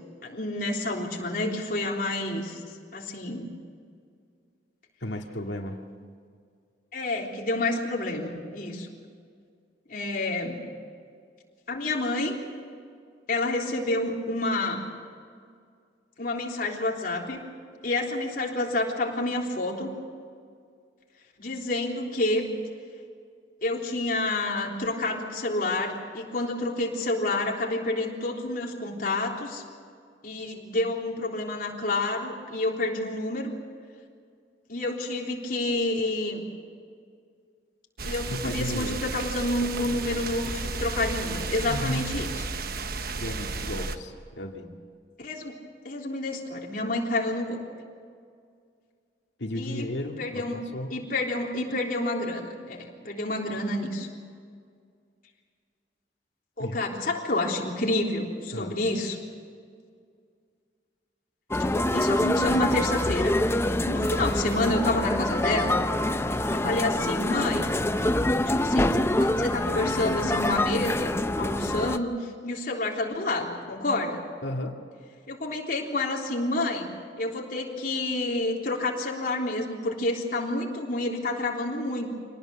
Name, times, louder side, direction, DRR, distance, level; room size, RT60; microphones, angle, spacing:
voice 1, 0.2-2.6 2.9-3.5 6.9-8.9 9.9-10.6 11.7-12.4 13.3-14.8 16.2-17.4 17.8-19.9 21.4-22.5 23.6-29.6 30.2-33.5 34.7-36.4 38.0-42.3 45.2-45.6 45.8-47.6 49.6-49.9 50.2-50.6 50.9-54.1 56.6-59.2 61.6-63.4 63.8-65.8 66.5-67.7 68.5-74.2 75.3-76.9 77.1-82.2, left 2 dB, 55° left, -1 dB, 3.6 m, -29 dB
voice 2, 5.0-5.8 38.3-39.0 41.6-42.2 43.2-44.7 49.4-51.0 56.6-56.8 58.5-58.8 74.4-74.8, left 1 dB, 85° left, 2 dB, 2.3 m, -34 dB
sound 1, 38.0-44.0, right 3 dB, 60° right, 1.1 m, -33 dB
sound 2, 61.5-72.0, left 1 dB, 15° left, 0.6 m, -25 dB
26.5 x 19.0 x 7.1 m, 2.2 s
head